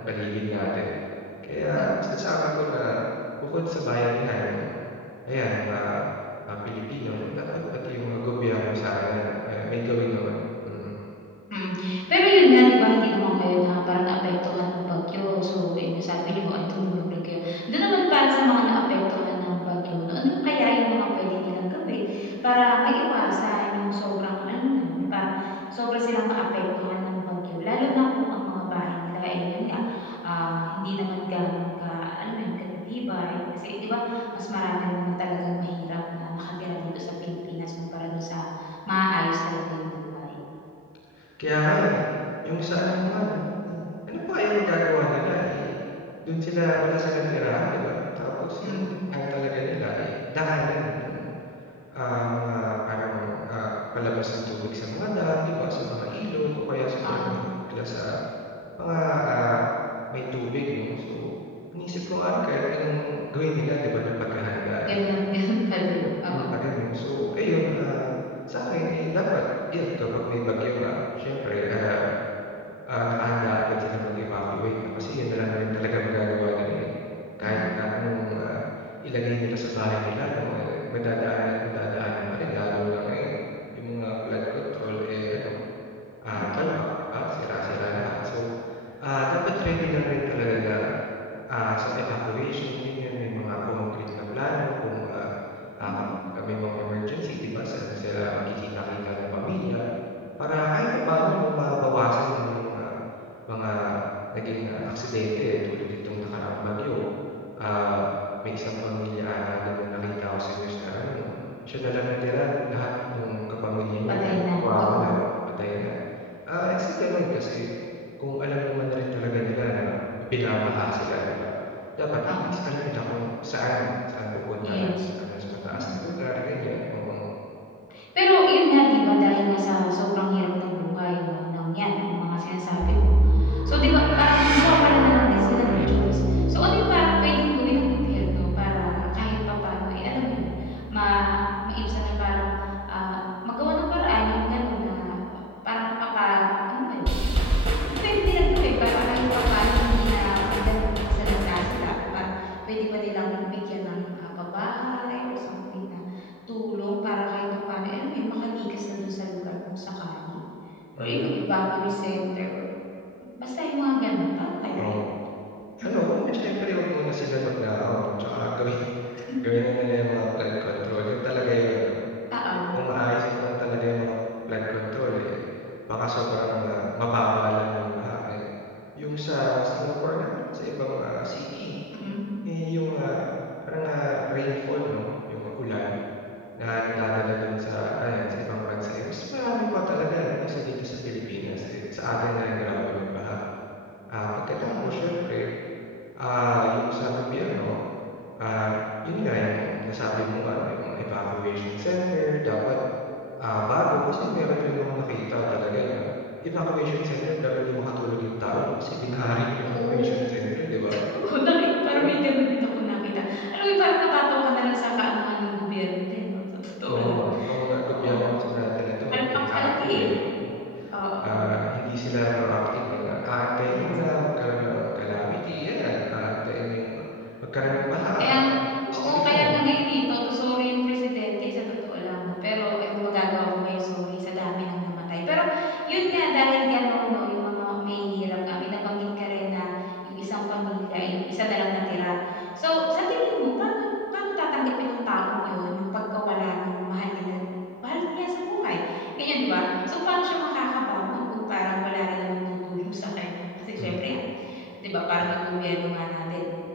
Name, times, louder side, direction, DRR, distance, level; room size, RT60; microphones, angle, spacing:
voice 1, 0.1-0.9 1.4-3.0 3.4-4.7 5.2-6.0 6.4-11.0 41.1-42.0 42.4-43.8 44.1-45.7 46.2-51.3 51.9-57.4 57.7-58.2 58.8-59.6 60.1-61.3 61.7-65.1 66.0-68.1 68.5-69.4 69.7-72.1 72.9-76.9 77.4-83.4 83.7-85.5 86.2-90.9 91.5-95.3 95.8-95.9 96.3-99.8 100.4-102.9 103.5-104.0 104.3-107.1 107.6-108.1 108.4-111.4 111.7-115.2 115.6-115.9 116.4-117.7 118.2-121.5 122.0-124.8 125.2-127.3 160.9-161.3 164.7-165.1 165.8-171.9 172.7-174.1 174.5-175.4 175.9-178.5 179.0-181.8 182.5-183.3 183.6-186.0 186.6-193.4 194.1-195.5 196.1-197.8 198.4-202.8 203.4-206.0 206.4-211.0 211.9-212.1 216.9-220.9 221.2-229.0 229.3-229.6 253.8-253.9, left 1 dB, 60° left, -3 dB, 2.9 m, -27 dB
voice 2, 11.5-32.6 32.9-40.4 43.1-43.4 48.6-49.0 57.0-57.4 64.9-66.6 77.4-77.8 86.3-86.8 95.8-96.1 114.2-115.1 122.2-122.6 124.6-125.0 125.7-126.0 127.9-145.3 145.6-160.4 161.0-162.7 163.2-165.0 165.8-166.1 169.3-169.4 172.3-172.7 181.9-182.2 194.7-195.0 209.6-210.2 210.9-217.6 217.9-218.3 219.1-220.2 220.9-221.4 223.7-223.9 228.2-228.5 228.9-247.4 247.8-254.2 254.4-256.4, left 1 dB, 40° left, -3 dB, 6.2 m, -25 dB
sound 1, 132.8-142.6 143.6-144.7, right 1 dB, 85° right, 2.4 m, -25 dB
sound 2, 147.1-152.0, right 1 dB, 25° right, 3.7 m, -24 dB
23.5 x 15.0 x 7.8 m, 2.8 s
head